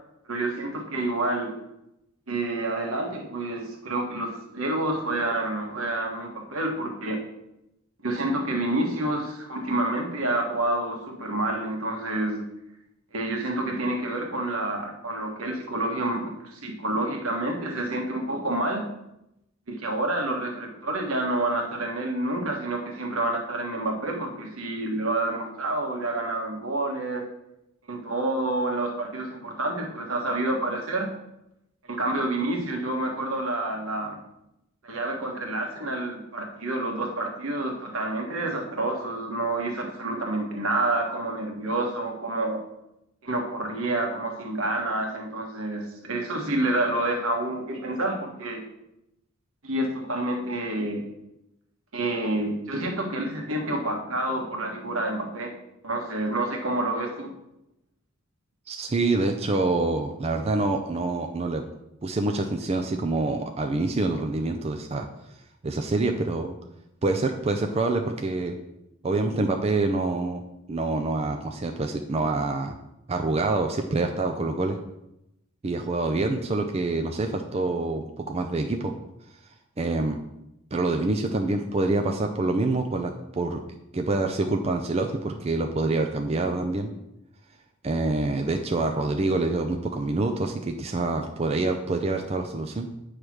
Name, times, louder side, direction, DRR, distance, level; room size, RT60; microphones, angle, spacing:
voice 1, 0.3-1.5 2.3-7.2 8.0-12.4 13.1-18.8 19.7-27.3 27.9-31.1 31.9-34.2 34.8-42.6 43.2-48.6 49.6-51.0 51.9-55.5 55.8-57.3, right 2 dB, 80° right, 1 dB, 1.5 m, -28 dB
voice 2, 58.7-61.6 62.0-65.1 65.6-66.5 67.0-68.6 69.0-70.4 70.7-72.7 73.1-74.8 75.6-78.9 79.8-80.2 80.7-83.6 83.9-86.9 87.8-92.9, right 2 dB, 30° right, 4 dB, 0.5 m, -26 dB
8.7 x 3.3 x 6.1 m, 0.87 s
head